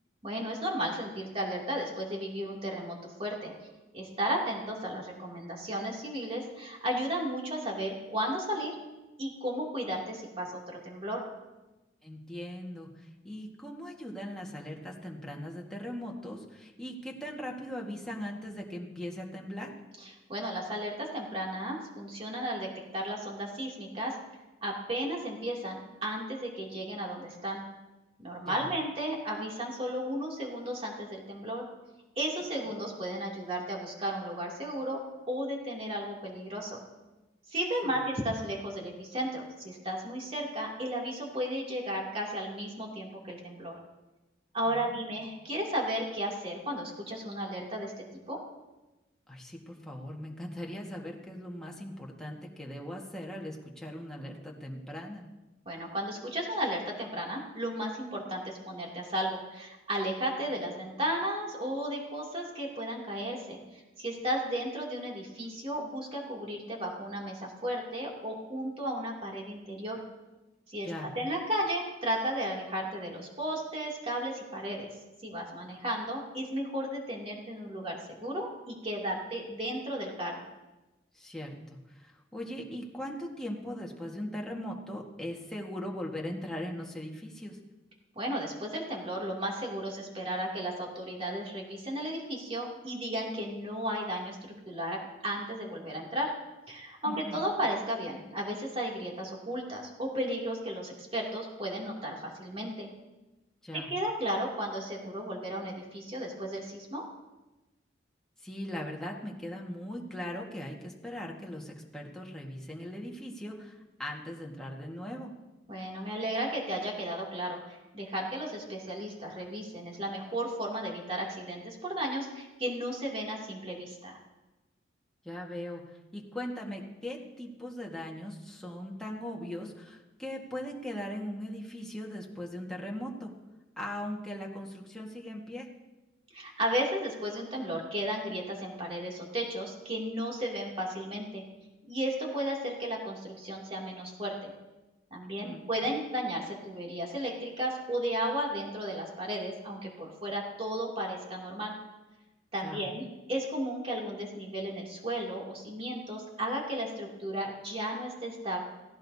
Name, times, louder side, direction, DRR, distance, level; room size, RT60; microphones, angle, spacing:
voice 1, 0.2-3.5 3.9-8.7 9.2-11.2 20.0-22.7 22.9-24.2 24.6-27.6 28.2-31.6 32.2-35.0 35.3-36.8 37.5-43.8 44.5-47.9 48.3-48.4 55.7-63.6 64.0-70.0 70.7-74.9 75.2-80.4 88.2-96.3 96.7-102.9 103.9-107.0 115.7-124.2 136.3-141.4 141.8-144.5 145.1-151.8 152.5-158.6, equal, 30° right, -2 dB, 2.7 m, -34 dB
voice 2, 12.0-19.7 28.5-28.7 37.8-38.0 44.7-45.2 49.3-55.2 70.8-71.1 81.1-87.6 97.0-97.5 103.6-103.9 108.4-115.3 125.2-133.3 133.8-135.7 145.4-145.7 152.6-152.8, left 1 dB, 5° left, -2 dB, 1.6 m, -40 dB
16.5 x 16.5 x 2.8 m, 1.1 s
head